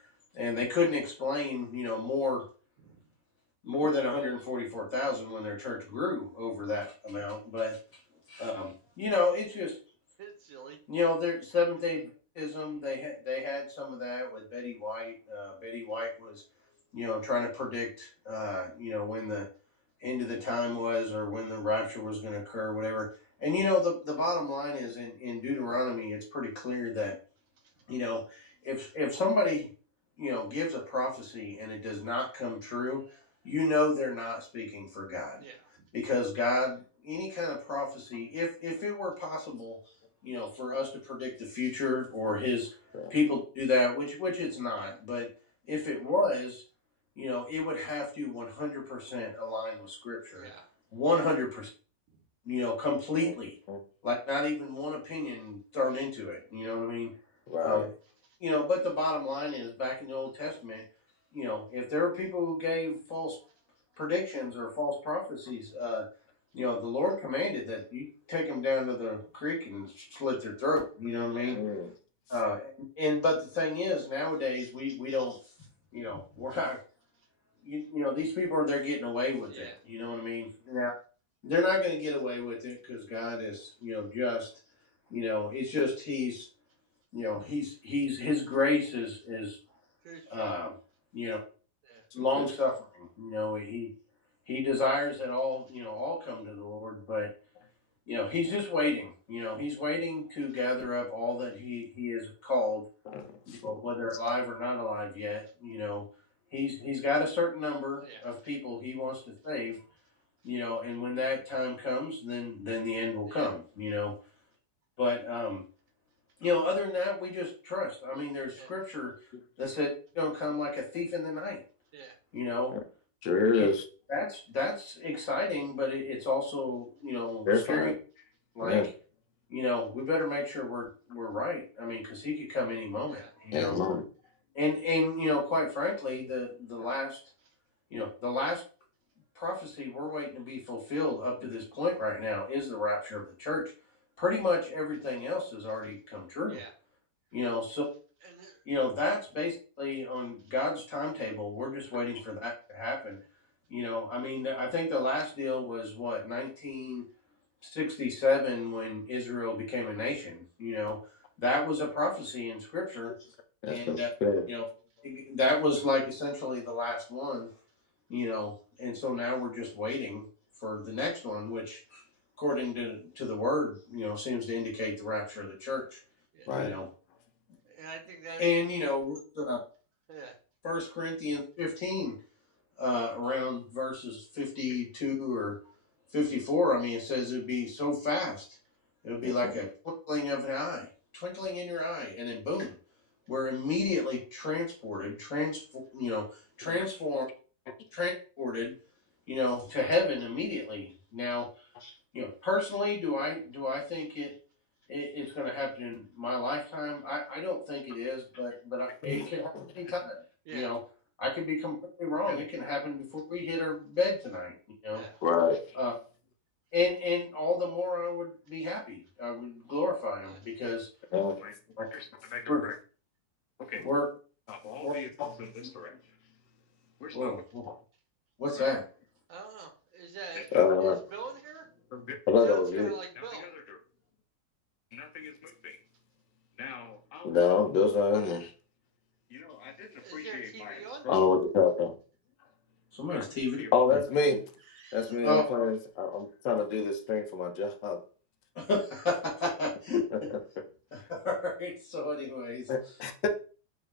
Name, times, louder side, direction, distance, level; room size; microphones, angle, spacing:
voice 1, 0.3-2.4 3.6-7.8 8.3-8.7 9.0-9.7 10.9-16.4 16.9-19.4 20.0-23.1 23.4-27.1 27.9-29.7 30.2-33.2 33.4-35.4 35.9-39.8 40.2-42.7 43.1-45.3 45.7-46.6 47.2-50.5 50.9-51.7 52.4-53.5 54.0-57.1 57.6-57.9 58.4-60.8 61.3-63.3 64.0-66.0 66.5-71.6 72.3-75.4 75.9-76.8 77.6-80.9 81.4-84.5 85.1-86.4 87.1-89.6 90.3-90.7 91.1-91.4 92.1-93.9 94.5-97.3 98.1-102.8 103.6-106.0 106.5-109.8 110.4-114.1 115.0-115.6 116.4-119.1 119.6-119.9 120.1-121.6 122.3-122.7 123.6-123.7 124.1-127.9 128.5-128.8 129.5-133.8 134.5-137.2 137.9-138.6 139.4-143.6 144.2-146.6 147.3-147.9 148.7-153.2 153.7-157.0 157.7-161.0 161.4-163.1 163.7-164.1 164.5-164.6 165.0-167.5 168.1-168.5 168.8-170.2 170.6-172.0 172.4-176.0 176.6-176.8 178.4-179.6 180.6-182.1 182.8-185.5 186.1-188.4 189.0-189.7 190.1-190.9 191.1-192.7 193.3-196.2 196.6-197.3 197.9-198.7 199.3-201.4 201.8-204.3 204.9-209.5 209.7-210.1 210.5-210.8 211.2-214.5 214.8-215.0 215.7-215.9 216.7-220.9 221.8-221.9 222.5-222.6 223.8-224.0 224.8-224.9 227.1-227.6 228.4-228.8 243.0-243.6 245.2-245.4 248.5-250.3 250.9-252.7, left 3 dB, 55° left, 1.5 m, -32 dB
voice 2, 10.2-10.8 35.4-35.8 44.8-44.9 50.3-50.7 52.1-52.2 71.3-71.6 79.4-79.8 90.0-90.6 91.8-92.0 108.0-108.4 113.3-113.5 118.6-118.7 121.9-122.2 133.1-133.3 146.5-146.7 148.2-148.6 176.3-176.6 177.6-178.4 178.8-178.9 180.1-180.3 210.5-210.7 214.9-215.2 220.2-220.4 229.3-230.6 230.8-231.6 232.4-233.5 240.0-241.0 244.7-245.2, right 5 dB, 65° right, 0.9 m, -45 dB
voice 3, 57.5-57.9 71.5-71.9 92.2-92.5 103.1-103.3 103.6-103.8 122.7-122.8 123.2-123.8 127.5-127.9 128.6-128.9 133.5-134.0 163.6-164.5 176.5-176.7 189.2-189.3 209.0-209.7 212.3-212.4 215.2-215.6 221.1-221.5 221.9-222.7 223.6-223.9 224.5-226.0 227.0-227.7 230.5-231.0 231.9-233.5 234.9-235.8 236.6-238.5 239.3-241.9 243.1-243.2 243.6-244.4 244.9-248.0 250.1-250.2 252.7-253.3, left 5 dB, 80° left, 1.3 m, -29 dB
3.8 x 2.4 x 3.3 m
omnidirectional pair, 1.9 m